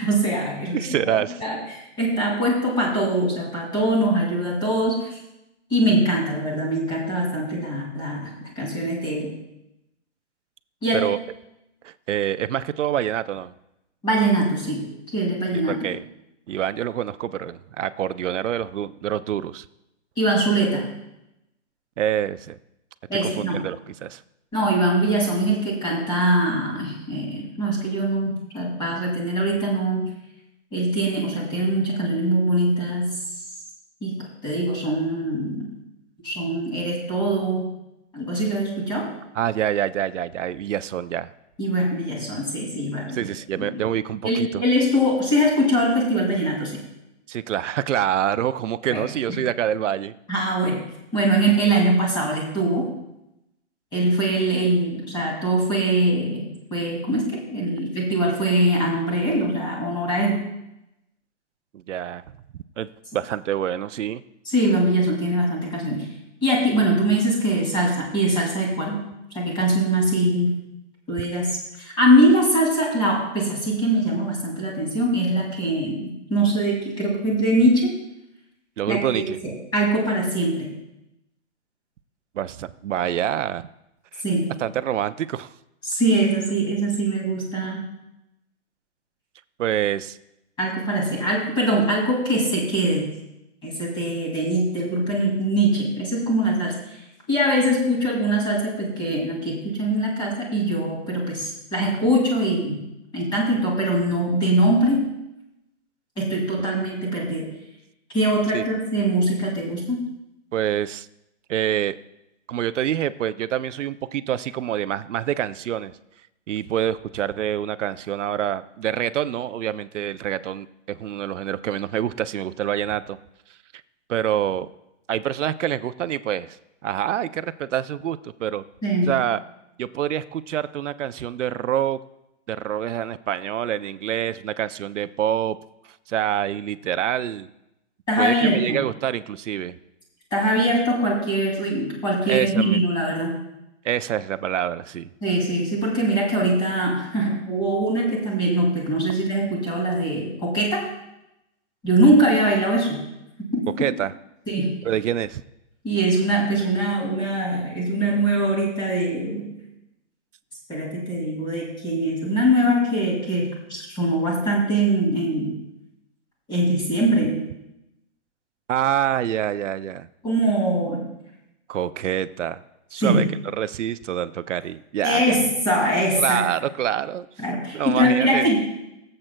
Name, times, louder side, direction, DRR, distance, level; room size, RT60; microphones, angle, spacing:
voice 1, 0.0-1.1 1.4-5.1 5.7-9.3 10.8-11.1 14.0-15.8 20.2-20.8 23.1-23.6 24.5-30.1 30.7-33.0 34.0-35.7 36.2-37.7 38.1-39.1 41.6-43.2 43.6-43.7 44.2-46.8 48.9-49.4 50.3-50.9 51.1-52.9 53.9-60.4 64.4-66.1 66.4-69.0 69.3-70.5 71.1-71.5 71.8-78.0 78.9-80.7 84.2-84.5 85.8-87.8 90.6-93.1 93.6-96.7 97.3-102.8 103.1-105.1 106.2-107.5 108.1-110.1 128.8-129.1 138.1-138.8 140.3-143.3 145.2-150.8 151.8-153.0 153.5-153.7 154.5-154.7 155.8-159.5 160.7-165.6 166.5-167.4 170.2-171.0 173.0-173.2 175.0-176.4 177.4-178.6, right 1 dB, 15° left, -3 dB, 2.5 m, -22 dB
voice 2, 0.7-1.4 10.9-11.2 11.8-13.5 15.7-16.0 16.5-19.6 22.0-22.6 23.2-24.2 39.3-41.3 43.1-44.6 47.3-50.1 61.7-62.2 62.8-64.2 78.8-79.4 82.4-83.7 84.1-84.2 84.6-85.5 89.6-90.2 106.6-106.7 108.5-108.6 110.5-111.1 111.5-112.0 112.5-115.9 116.5-123.2 124.1-124.7 125.1-126.6 126.8-128.6 129.1-129.4 129.8-132.0 132.5-135.6 136.1-137.5 138.2-139.8 142.3-142.8 143.8-145.1 153.8-154.1 154.8-155.4 168.7-170.1 171.7-172.6 172.9-173.3 173.6-175.4 176.2-177.3 177.7-178.5, right 11 dB, 90° right, 14 dB, 0.6 m, -26 dB
22.5 x 7.7 x 2.2 m, 0.88 s
hypercardioid pair, 160°, 36 cm